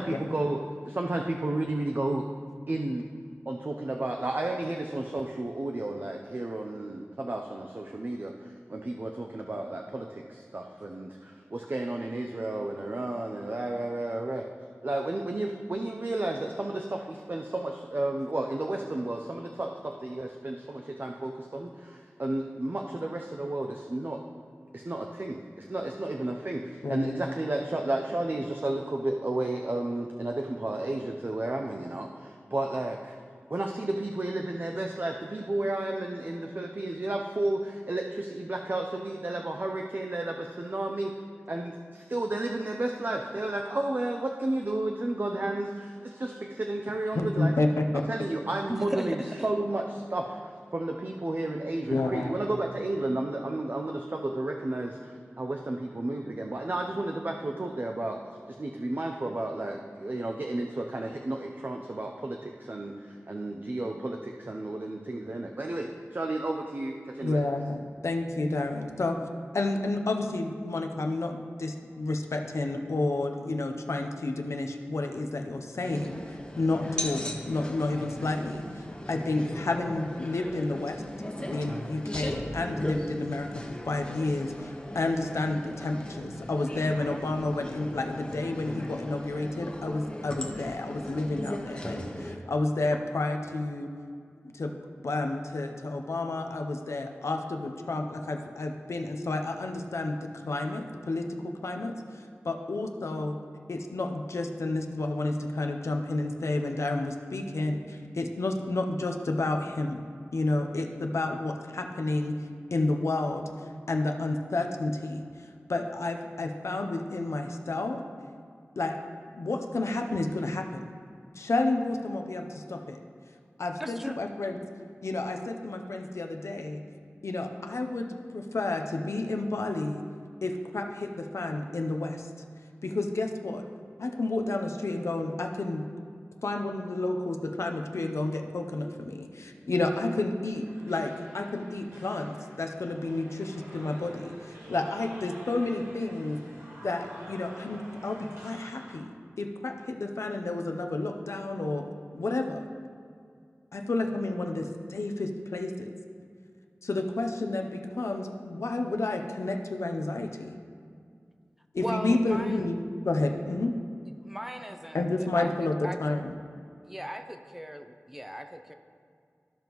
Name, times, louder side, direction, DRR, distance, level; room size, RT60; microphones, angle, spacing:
voice 1, 0.0-2.3 2.7-3.0 3.5-14.5 14.8-24.2 24.7-33.1 33.5-41.1 41.5-47.5 47.9-49.2 49.4-58.2 58.5-67.4, right 2 dB, 45° right, 2 dB, 0.5 m, -32 dB
voice 2, 26.8-27.2 47.1-48.0 51.9-52.4 67.2-69.2 69.5-76.2 76.6-81.0 81.4-83.5 83.9-93.9 94.5-94.8 95.0-101.9 102.4-103.3 103.7-110.0 110.3-112.4 112.7-113.4 113.9-115.2 115.7-118.0 118.8-118.9 119.3-120.8 121.3-123.0 123.6-124.6 125.0-126.8 127.2-130.0 130.4-132.3 132.8-133.6 134.0-135.8 136.4-146.4 146.8-151.8 152.1-152.7 153.7-155.9 156.8-160.6 161.7-162.8 163.0-163.7 164.9-166.3, left 2 dB, 90° left, 4 dB, 0.6 m, -30 dB
voice 3, 48.7-49.5 123.8-124.2 161.8-162.6 164.0-166.1 166.8-168.7, equal, 5° right, 6 dB, 0.6 m, -37 dB
sound 1, 75.8-92.4, left 1 dB, 20° left, 1.0 m, -38 dB
sound 2, 140.4-148.9, equal, 80° right, 2.2 m, -48 dB
14.5 x 5.2 x 3.1 m, 2.2 s
wide cardioid pair, 70°, 5 cm